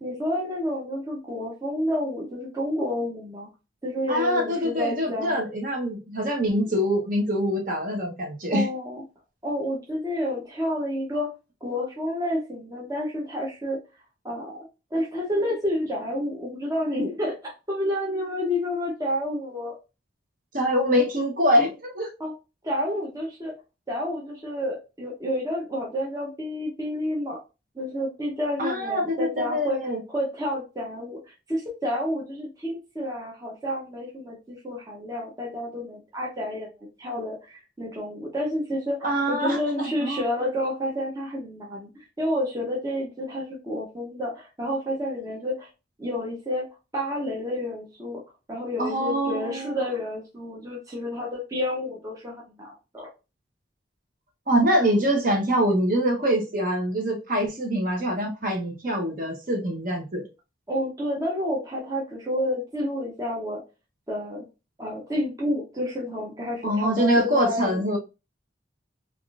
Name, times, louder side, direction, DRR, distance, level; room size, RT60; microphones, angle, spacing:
voice 1, 0.0-3.5 3.8-5.4 8.5-9.0 9.4-11.3 11.6-13.8 14.2-19.8 22.2-22.3 22.6-23.5 23.9-27.4 27.8-36.7 37.0-41.9 42.2-45.7 46.0-46.7 46.9-48.2 48.5-53.1 60.7-63.6 64.1-64.4 64.8-67.8, left 1 dB, 20° right, -3 dB, 0.6 m, -30 dB
voice 2, 4.1-8.7 20.5-22.1 28.6-30.0 39.0-40.2 48.8-49.7 54.5-60.2 66.6-68.0, equal, 45° right, 1 dB, 0.9 m, -24 dB
3.5 x 2.5 x 2.4 m, 0.29 s
head